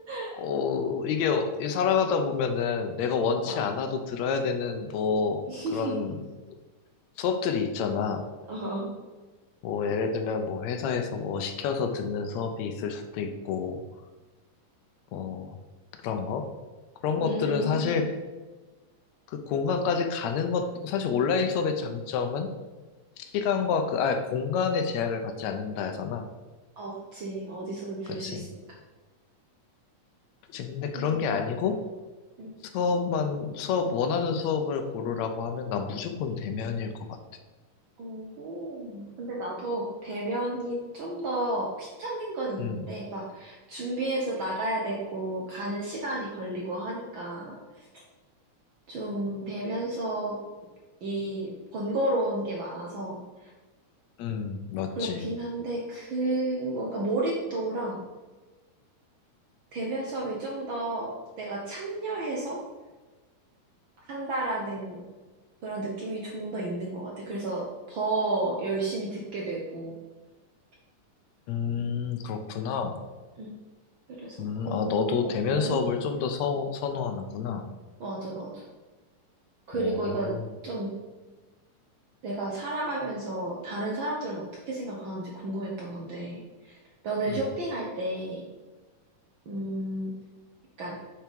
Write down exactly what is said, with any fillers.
어 이게 어 이 살아가다 보면은 내가 원치 않아도 들어야 되는 뭐 그런 수업들이 있잖아. 아. 뭐 예를 들면 뭐 회사에서 뭐 시켜서 듣는 수업이 있을 수도 있고 어 그런 거? 그런 것들은 음. 사실 그 공간까지 가는 것도 사실 온라인 수업의 장점은 시간과 그 아 공간의 제약을 받지 않는다잖아. 어 그치. 어디서든 들을 수 그치. 있으니까. 그치. 근데 그런 게 아니고 음. 수업만 수업 원하는 수업을 고르라고 하면 난 무조건 대면일 것 같아. 오호. 근데 나도 대면이 좀 더 귀찮은 건 있는데 음. 막 준비해서 나가야 되고 가는 시간이 걸리고 하니까 좀 대면 수업이 번거로운 게 많아서 음 그렇긴 맞지. 한데 그 뭔가 몰입도랑 대면 수업이 좀 더 내가 참여해서 한다라는 그런 느낌이 좀 더 있는 것 같아. 그래서 더 열심히 듣게 되고. 음 그렇구나. 음. 그래서 음 아 너도 대면 수업을 좀 더 서 선호하는구나. 맞아, 맞아. 그리고 이건 어. 좀 내가 살아가면서 다른 사람들은 어떻게 생각하는지 궁금했던 건데 너는 음. 쇼핑할 때 음 약간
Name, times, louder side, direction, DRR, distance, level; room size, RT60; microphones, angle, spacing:
voice 1, 0.3-5.4 5.7-6.2 7.2-8.3 9.6-13.8 15.1-15.6 16.0-16.5 17.0-18.2 19.3-22.5 23.2-26.3 28.1-28.4 30.5-31.8 32.7-37.2 42.6-42.9 54.2-55.3 71.5-73.0 74.4-77.6 79.8-80.5 87.3-87.4, left 5 dB, 75° left, 7 dB, 1.8 m, -28 dB
voice 2, 5.5-6.0 8.5-8.9 17.2-18.0 26.8-28.8 30.9-31.4 32.4-32.5 38.0-48.0 48.9-50.4 51.0-53.5 55.0-58.0 59.7-62.6 64.1-65.1 65.6-69.9 73.4-73.5 74.1-75.8 78.0-78.7 79.7-81.0 82.2-86.7 87.0-88.5 89.5-90.1 90.8-91.0, right 2 dB, 70° right, -3 dB, 1.1 m, -32 dB
7.5 x 4.7 x 5.3 m, 1.3 s
omnidirectional pair, 3.7 m